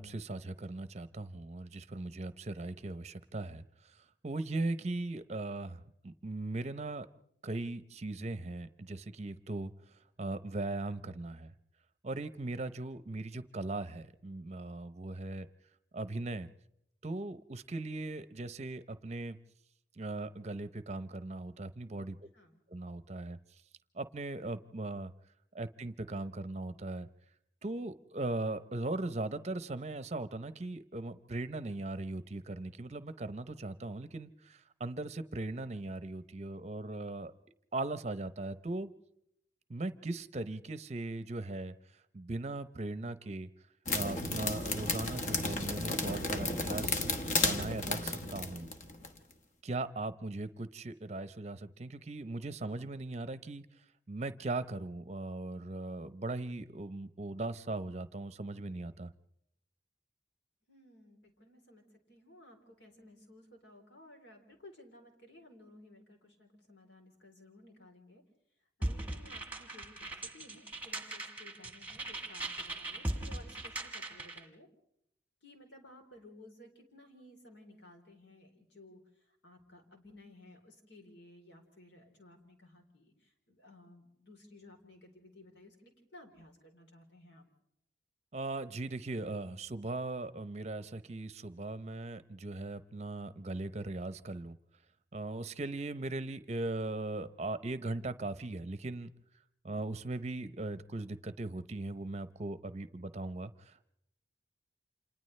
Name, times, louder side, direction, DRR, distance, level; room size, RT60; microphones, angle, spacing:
voice 1, 0.0-3.6 4.2-7.1 7.4-9.7 10.2-11.5 12.0-15.5 15.9-16.5 17.0-19.4 20.0-22.2 22.7-23.4 23.9-25.1 25.5-27.1 27.6-37.3 37.7-38.9 39.7-41.8 42.1-43.5 43.9-46.9 47.3-48.7 49.6-53.7 54.1-59.1 88.3-94.6 95.1-99.1 99.6-103.9, right 2 dB, 35° right, 13 dB, 0.7 m, -39 dB
sound 1, 43.9-49.2, left 3 dB, 40° left, 1.2 m, -33 dB
voice 2, 60.7-68.2 68.8-74.7 75.4-79.0 79.3-87.5 99.7-99.9, left 1 dB, 75° left, 3 dB, 3.5 m, -57 dB
sound 2, 68.8-74.4, right 2 dB, 10° right, 1.4 m, -39 dB
29.5 x 27.0 x 3.3 m, 0.77 s
head